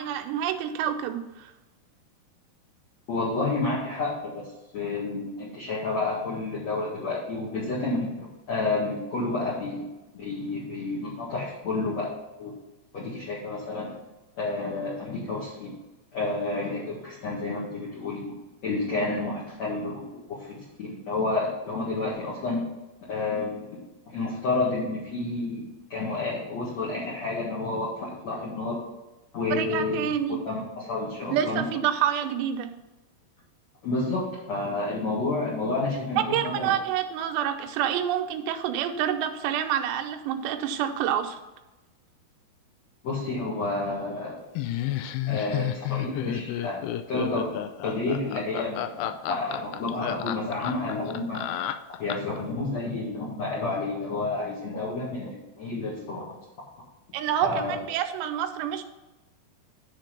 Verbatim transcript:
نهاية الكوكب. والله معاك حق، بس آم، انت شايفه بقى كل دوله دلوقتي، وبالذات ان آم، كله بقى بي بي بينطح في كله بقى. وديكي شايفه مثلا آه، امريكا والصين، آه، الهند وباكستان زي ما انت بتقولي، اللي كان واحتلوا وفلسطين، اللي هو اللي هم دلوقتي اصلا آم، المفترض ان في كانوا وصلوا لاخر حاجه اللي هو وقف اطلاق النار، و... ورجع تاني، وده ما حصلش لسه اصلا. في ضحايا جديدة. بالظبط، فالموضوع الموضوع انا شايف ان فاكر من الموضوع وجهة نظرك إسرائيل ممكن تاخد إيه وترضى بسلام على الأقل في منطقة الشرق الأوسط؟ بصي هو آه، اسرائيل مش هترضى بغير اللي هي مطلبها او مزعمها اللي هم بيزعموه، زي اللي هم قالوا عليه اللي هو عايزين دوله من النيل للفرات. إن هو كمان بيشمل مصر، مش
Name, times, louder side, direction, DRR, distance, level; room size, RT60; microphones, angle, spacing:
voice 1, 0.0-1.5 29.5-30.4 31.3-32.7 36.3-41.4 57.1-58.8, right 9 dB, 85° right, 7 dB, 3.0 m, -28 dB
voice 2, 3.1-4.4 4.7-9.8 10.1-12.1 12.4-12.5 12.9-14.0 14.4-15.7 16.1-18.2 18.6-20.0 20.3-22.6 23.1-23.7 24.1-28.8 29.3-30.1 30.5-31.6 33.8-36.7 43.0-44.3 45.3-46.8 47.1-51.5 52.0-56.2 57.4-57.8, left 3 dB, 50° left, -7 dB, 2.6 m, -30 dB
Laughter, 44.6-52.4, left 12 dB, 85° left, 2.6 m, -31 dB
10.0 x 4.6 x 5.8 m, 1.1 s
omnidirectional pair, 4.9 m